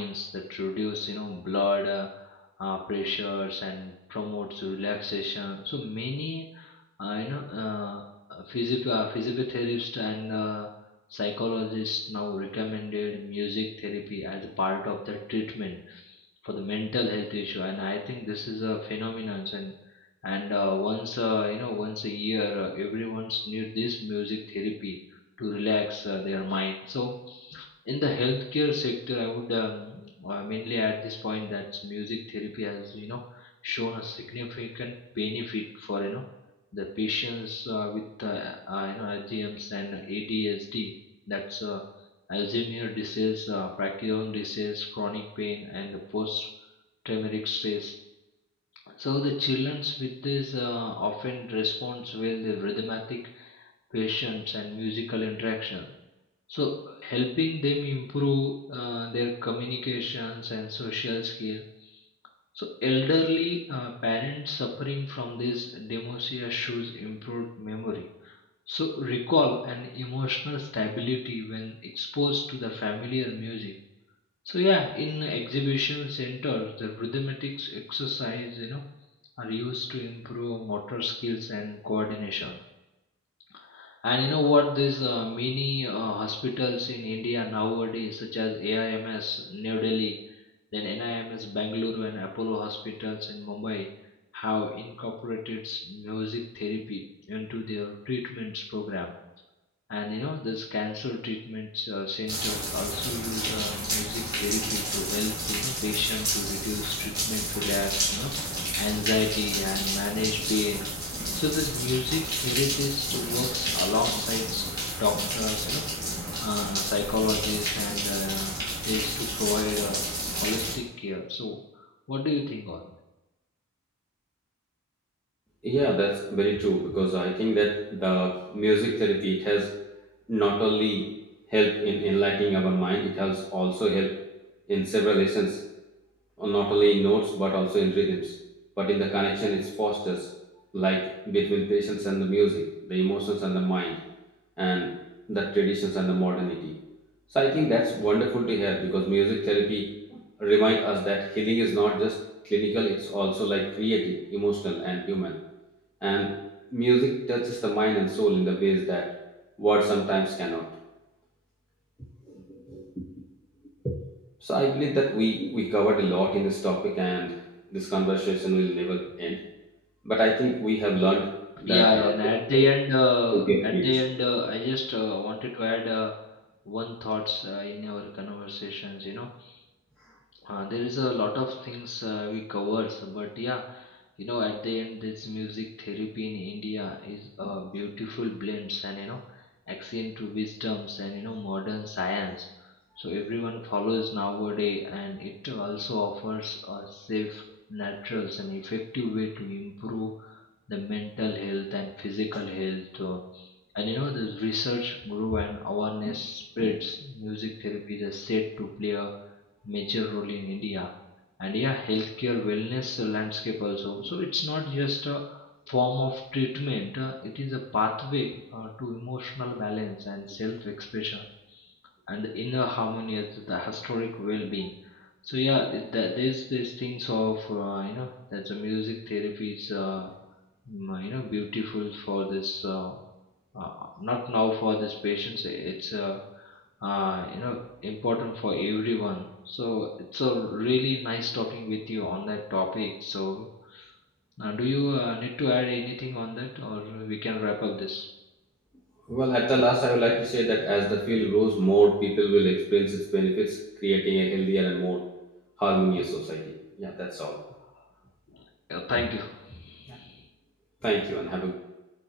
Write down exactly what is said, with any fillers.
things that reduce you know blood uh, uh, pressures and promotes relaxation. So many uh, you know uh, physical uh, physiotherapists and uh, psychologists now recommended music therapy as a part of the treatment for the mental health issue. And I think this is a phenomenon. And and uh, once uh, you know once a year uh, everyone's need this music therapy to relax uh, their mind. So in the healthcare sector, I would um, uh, mainly at this point that music therapy has you know shown a significant benefit for you know the patients uh, with uh, uh, you know A G Ms and A D S D. That's uh, Alzheimer's disease, uh, Parkinson's disease, chronic pain, and post traumatic stress. So the children with this uh, often responds well the rhythmic patients and musical interaction. So helping them improve uh, their communications and social skill. So elderly uh, parents suffering from this dementia shows improved memory, so recall and emotional stability when exposed to the familiar music. So yeah, in exhibition centers, the rhythmic exercise, you know, are used to improve motor skills and coordination. And you know what? There's uh, many uh, hospitals in India nowadays, such as A I M S New Delhi, then N I M S Bangalore, and Apollo hospitals in Mumbai, have incorporated s- music therapy into their treatments program. And you know, this cancer treatment uh, centers also use uh, music therapy to help you know patient to reduce treatment relapse, you know, anxiety and manage pain. So the music therapist works alongside s- doctors, you know, uh, psychologists, and uh, this to provide uh, holistic care. So what do you think on that? Yeah, that's very true because I think that the music therapy it has not only helped in enlightening our mind, it has also helped in several lessons, uh, not only in notes but also in rhythms, but in the connection it fosters, like between patients and the music, the emotions and the mind, and the traditions and the modernity. So I think that's wonderful to hear because music therapy remind us that healing is not just clinical; it's also like creative, emotional, and human. And music touches the mind and soul in the ways that words sometimes cannot. So I believe that we, we covered a lot in this topic and this conversation will never end. But I think we have learned that Yeah, uh, and at the end, uh, at the yes, end, uh, I just uh, wanted to add uh, one thoughts uh, in our conversations. You know, uh, there is a lot of things uh, we covers, but yeah, you know, at the end, this music therapy in India is a beautiful blends and you know, accent to wisdoms and you know, modern science. So everyone follows nowadays, and it also offers a safe, natural, and effective way to improve the mental health and physical health. Uh, and you know, the research grow and awareness spreads. Music therapy is said to play a major role in India, and yeah, healthcare wellness landscape also. So it's not just a form of treatment; uh, it is a pathway uh, to emotional balance and self-expression and the inner harmony as the historic well-being. So yeah, it- that there's these things of uh, you know that the music therapy is uh, mm, you know beautiful for this uh, uh, not now for this patients. It's uh, uh, you know important for everyone. So it's a really nice talking with you on that topic. So uh, do you uh, need to add anything on that, or we can wrap up this? well, at the last, I would like to say that as the field grows, more people will experience its benefits, creating a healthier and more harmonious society. Yeah, that's all. Yeah, thank you. Thank you and have a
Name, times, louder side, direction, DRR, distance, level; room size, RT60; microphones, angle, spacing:
voice 1, 0.0-8.0 8.3-10.7 11.1-19.7 20.2-25.0 25.4-36.2 36.7-40.9 41.3-41.8 42.3-46.5 47.0-47.9 48.9-55.9 56.5-62.0 62.5-68.4 68.7-73.7 74.4-78.8 79.4-82.6 83.5-90.2 90.7-93.9 94.3-99.1 99.9-110.8 111.3-115.8 116.4-118.6 118.8-120.0 120.3-122.9 171.7-176.1 176.7-179.6 180.4-197.4 197.7-209.1 209.6-210.9 211.4-221.7 222.1-230.1 230.7-233.0 233.5-243.9 244.4-248.1 258.3-258.4 258.7-260.3, left 3 dB, 55° left, 0 dB, 0.5 m, -30 dB
sound 1, 102.3-120.7, right 1 dB, 20° right, 1.3 m, -31 dB
voice 2, 125.6-129.7 130.3-131.0 131.5-134.2 134.7-135.6 136.4-138.3 138.8-140.3 140.7-144.0 144.6-144.9 145.3-146.7 147.3-155.4 156.0-156.3 156.7-159.1 159.6-160.6 162.3-162.4 162.7-162.8 163.8-163.9 164.4-167.4 167.7-169.4 170.0-171.3 171.6-172.1 172.5-172.7 173.3-173.9 206.6-206.7 249.1-255.0 255.6-257.4 260.8-261.5, right 2 dB, 5° left, -6 dB, 0.8 m, -25 dB
5.3 x 4.0 x 6.0 m, 0.99 s
head